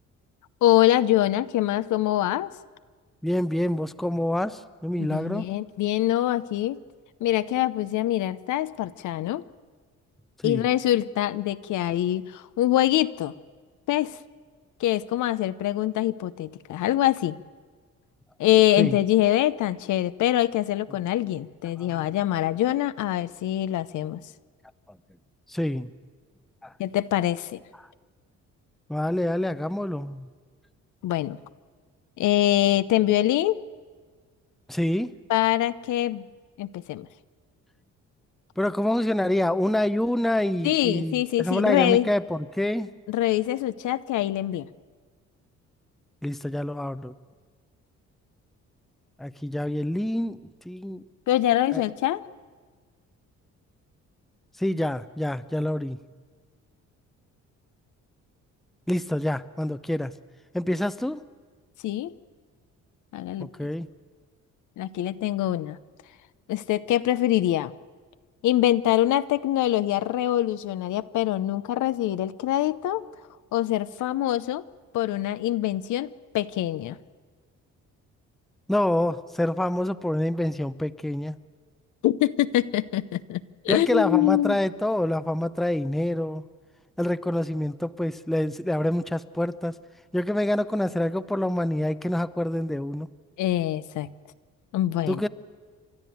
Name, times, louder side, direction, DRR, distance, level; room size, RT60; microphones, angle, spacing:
voice 1, 0.6-2.5 5.0-6.8 7.2-9.4 10.4-13.3 13.9-14.2 14.8-17.4 18.4-24.2 26.8-27.6 31.0-31.4 32.2-33.6 35.3-36.2 36.6-37.1 40.6-42.1 43.1-44.7 51.3-52.2 61.8-62.1 63.1-63.5 64.8-65.8 66.5-67.7 68.4-73.0 73.5-74.6 74.9-76.1 76.3-77.0 82.0-84.6 93.4-94.1 94.7-95.2, left 13 dB, 75° left, 13 dB, 0.8 m, -24 dB
voice 2, 3.2-5.5 10.4-10.7 18.8-19.0 21.8-22.0 25.5-25.9 26.6-26.7 28.9-30.3 34.7-35.1 38.6-42.9 46.2-47.1 49.2-50.4 50.6-51.0 51.7-51.8 54.6-56.0 58.9-60.1 60.5-61.2 63.4-63.9 78.7-81.4 83.7-86.4 87.0-89.7 90.1-93.1 95.1-95.3, left 1 dB, ahead, 13 dB, 0.6 m, -26 dB
29.5 x 12.5 x 9.2 m, 1.5 s
cardioid pair, 90°, 30 cm